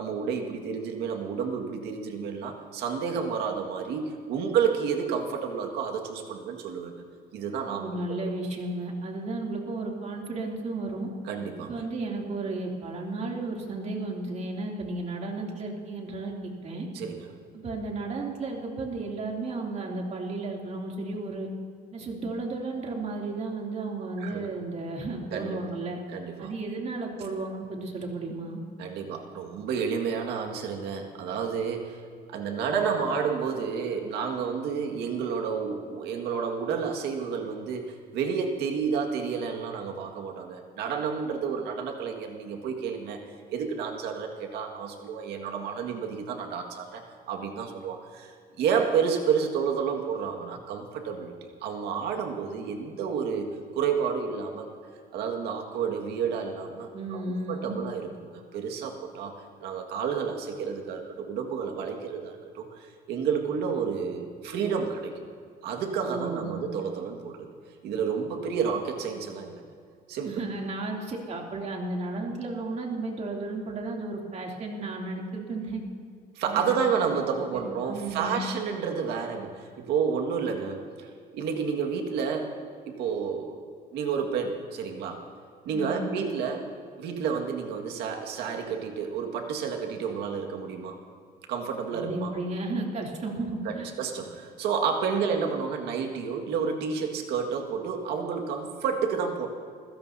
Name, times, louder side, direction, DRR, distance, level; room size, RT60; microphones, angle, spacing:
voice 1, 0.0-6.9 7.3-8.2 11.2-11.8 16.9-17.3 24.2-24.5 25.3-25.7 26.1-26.5 28.8-43.2 43.5-54.7 55.1-57.2 57.5-65.1 65.6-67.5 67.8-69.6 70.1-70.4 76.4-82.6 82.9-83.6 83.9-85.2 85.6-86.7 87.0-91.0 91.5-92.3 93.6-99.5, right 6 dB, 85° right, 2 dB, 1.9 m, -30 dB
voice 2, 7.7-11.1 11.7-16.3 16.6-16.9 17.6-21.5 21.9-26.0 26.4-28.6 56.9-57.8 66.1-66.6 70.2-75.8 76.5-76.8 77.5-77.6 77.9-78.4 85.7-86.1 91.9-93.9 95.0-95.2, right 2 dB, 45° right, -1 dB, 3.0 m, -33 dB
27.0 x 16.0 x 2.8 m, 2.2 s
cardioid pair, 110°, 17 cm